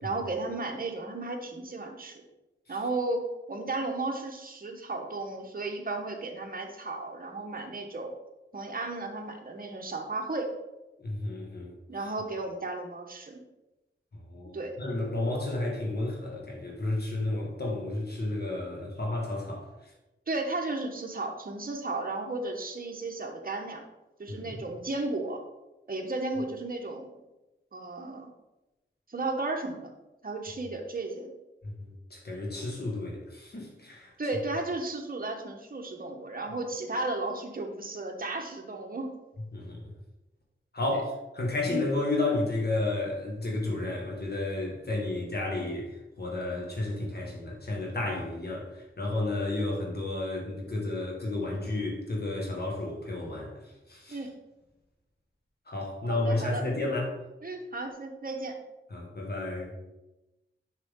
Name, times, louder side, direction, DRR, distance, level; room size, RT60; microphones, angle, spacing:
voice 1, 0.0-2.2 2.7-3.2 3.5-8.1 8.5-10.5 11.9-13.4 14.5-14.7 20.3-23.8 24.2-25.4 25.9-27.2 27.7-28.3 29.1-29.9 30.2-31.3 34.2-39.1 40.9-41.0 41.7-41.9 54.1-54.3 56.0-56.6 57.4-58.5, right 2 dB, 45° right, 2 dB, 1.2 m, -34 dB
voice 2, 11.0-11.7 14.3-19.6 24.3-24.4 32.1-34.1 39.5-39.9 40.7-45.9 46.2-48.7 49.0-53.5 53.9-54.2 55.7-57.1 58.9-59.7, left 2 dB, 50° left, -2 dB, 1.8 m, -31 dB
7.1 x 5.6 x 3.8 m, 0.98 s
wide cardioid pair, 75°, 20 cm